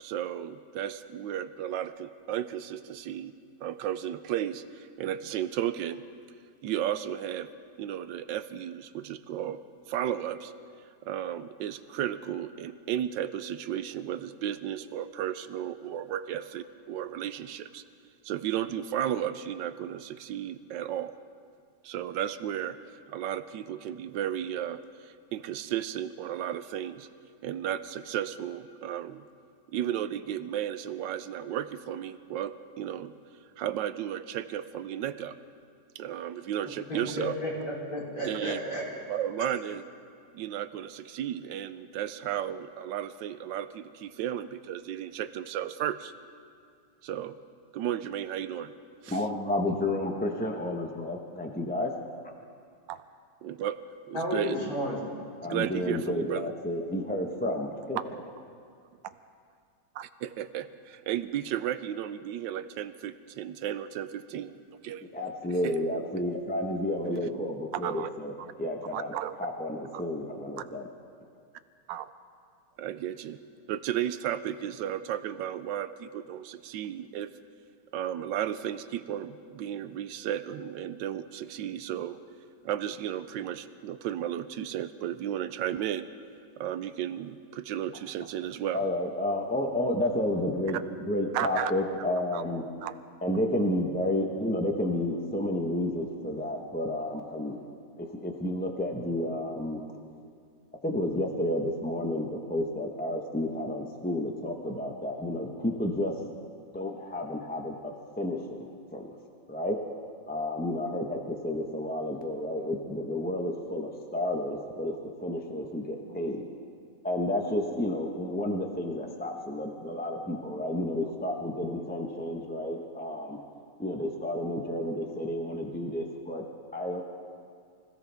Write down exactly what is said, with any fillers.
So that's where a lot of inconsistency um, comes into place. And at the same token, you also have, you know, the F Us, which is called follow-ups, um, is critical in any type of situation, whether it's business or personal or work ethic or relationships. So if you don't do follow-ups, you're not going to succeed at all. So that's where a lot of people can be very uh, inconsistent on a lot of things and not successful. Um, even though they get mad and say, why is it not working for me? Well, you know, how about I do a checkup from your neck up? Um, if you don't check yourself, then bottom line is you're not going to succeed. And that's how a lot of things, a lot of people keep failing because they didn't check themselves first. So, good morning, Jermaine. How you doing? Good morning, Robert, Jerome, Christian. All is well. Thank you, guys. Yeah, but it's good. It's, it's glad to hear from you, brother. Be heard from. And you beat your record. You normally be here like ten, fifteen, ten or ten, fifteen. I'm kidding. Absolutely, absolutely. Trying to be on the call before this. So, yeah, trying to hop on this soon. I get you. So today's topic is uh, talking about why people don't succeed if um, a lot of things keep on being reset and, and don't succeed. So I'm just, you know, pretty much you know, putting my little two cents. But if you want to chime in, um, you can put your little two cents in as well. All right. Uh, oh, oh, that's always a great, great topic. Um, and there can be very, you know, there can be so many reasons for that. But um, if if you look at the, um, I think it was yesterday or this morning, the post that Aristide had on School that talked about that. You know, people just don't have a habit of finishing things, right? Um, you know, I heard Hector say this a while ago, right? It, the, the world is full of starters, but it's the finishers who get paid. And that's just, you know, one of the things that stops a lot, a lot of people, right? You know, they start with good intentions, right? Um, you know, they start a new journey, they say they want to do this, but I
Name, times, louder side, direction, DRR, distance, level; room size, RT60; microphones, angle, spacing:
voice 1, 0.0-3.3 3.6-6.0 6.6-7.5 7.8-9.6 9.9-10.5 11.0-17.8 18.2-21.1 21.8-27.1 27.4-29.2 29.7-33.1 33.6-35.4 35.9-37.3 38.2-38.6 39.1-39.8 40.3-46.1 47.0-47.4 47.7-48.7 49.0-49.2 52.9-53.0 53.4-53.8 54.1-54.6 55.5-56.5 59.9-65.0 65.6-65.7 67.7-68.1 68.4-68.5 68.9-69.4 69.9-70.0 71.9-72.1 72.8-73.4 73.7-77.3 77.9-82.2 82.6-86.1 86.6-88.8 91.3-91.7 92.3-92.4 92.8-92.9, right 11 dB, 85° right, 12 dB, 1.3 m, -34 dB
voice 2, 36.9-38.8 54.1-55.0, equal, 55° left, -6 dB, 4.8 m, -32 dB
voice 3, 49.1-51.9 55.4-58.0 65.0-68.3 68.6-70.9 88.7-90.8 91.1-92.6 93.2-97.6 98.0-99.8 100.8-106.1 106.7-109.1 109.5-109.8 110.3-115.0 115.2-116.4 117.0-123.4 123.8-126.4 126.7-127.1, left 1 dB, 10° left, 2 dB, 0.7 m, -31 dB
24.5 x 15.5 x 3.5 m, 2.2 s
omnidirectional pair, 2.0 m